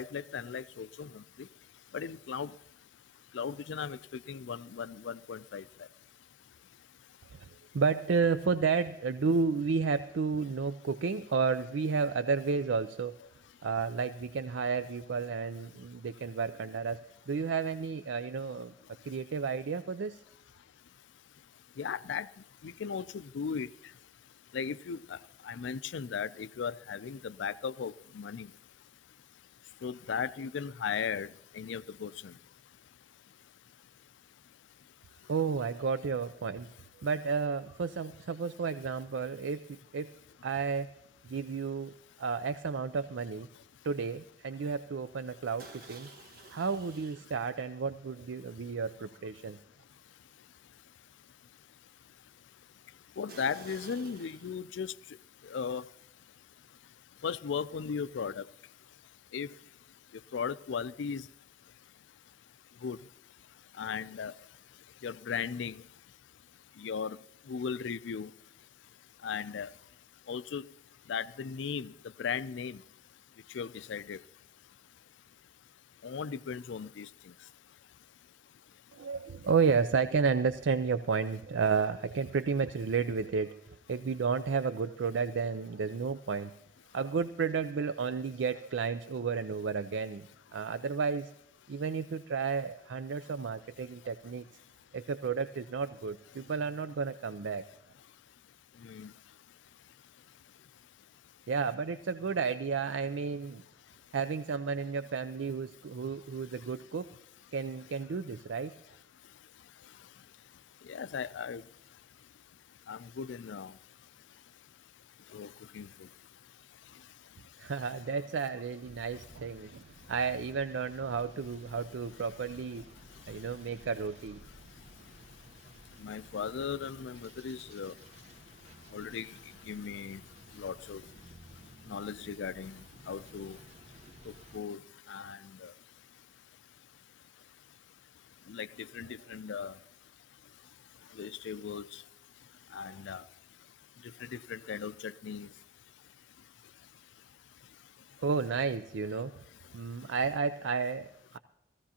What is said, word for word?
five lakh, ten lakhs also monthly. But in cloud cloud vision, I'm expecting one one one point five lakh. But uh, for that, uh, do we have to know cooking, or we have other ways also? Uh, like we can hire people and they can work under us. Do you have any, uh, you know, a creative idea for this? Yeah, that we can also do it. Like if you, uh, I mentioned that if you are having the backup of money, so that you can hire any of the person. Oh, I got your point. But uh, for some, suppose for example, if if I give you uh, X amount of money today, and you have to open a cloud kitchen, how would you start, and what would you, be your preparation? For that reason, you just uh, first work on your product. If your product quality is good and uh, your branding, your Google review, and uh, also that the name, the brand name which you have decided, all depends on these things. Oh yes, I can understand your point. Uh, I can pretty much relate with it. If we don't have a good product, then there's no point. A good product will only get clients over and over again. Uh, otherwise, even if you try hundreds of marketing techniques, if your product is not good, people are not gonna come back. Mm. Yeah, but it's a good idea. I mean, having someone in your family who's who, who's a good cook can can do this, right? Yes, I, I I'm good in uh, uh, cooking food. That's a really nice thing. I even don't know how to how to properly, uh, you know, make a roti. My father and my mother is uh, already give me lots of knowledge regarding how to cook food and uh, like different different uh, vegetables and uh, different different kind of chutneys. Oh, nice. You know, mm, I I I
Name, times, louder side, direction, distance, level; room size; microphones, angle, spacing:
voice 1, 0.0-1.5 1.9-2.5 3.3-4.0 4.3-5.6 21.8-22.3 22.6-23.7 24.5-25.2 25.4-28.5 29.8-32.4 53.2-54.9 55.4-55.9 57.2-58.4 59.3-59.5 60.3-61.2 62.8-63.0 63.8-64.3 65.0-65.8 66.8-67.2 67.5-68.3 69.2-69.7 70.3-70.7 71.1-71.9 72.2-72.8 73.5-74.2 76.0-77.1 98.8-99.1 110.8-111.6 112.9-113.7 115.3-115.9 126.0-127.9 128.9-129.4 129.7-130.2 130.5-131.0 131.9-133.6 134.3-135.7 138.5-139.7 141.1-142.0 142.7-143.2 144.2-145.5, left 6 dB, 80° left, 0.4 m, -37 dB
voice 2, 7.7-13.2 13.6-17.0 17.3-18.7 19.0-20.2 35.3-36.7 37.0-40.1 40.4-40.9 41.3-43.5 43.8-46.1 46.5-49.6 78.9-86.6 86.9-90.3 90.5-91.3 91.7-94.4 94.9-97.6 101.5-103.6 104.1-107.1 107.5-108.7 117.6-122.9 123.3-124.4 148.2-149.3 149.7-151.4, right 5 dB, 90° right, 0.4 m, -32 dB
Spit Take, 39.6-43.6 43.8-44.1 44.5-44.6 45.6-47.3 47.9-48.0 48.6-48.7 49.2-49.3 53.3-54.5, right 3 dB, 50° right, 1.2 m, -53 dB
sound 1, 118.8-134.6, right 1 dB, 35° right, 0.9 m, -55 dB
18.5 x 14.5 x 2.9 m
head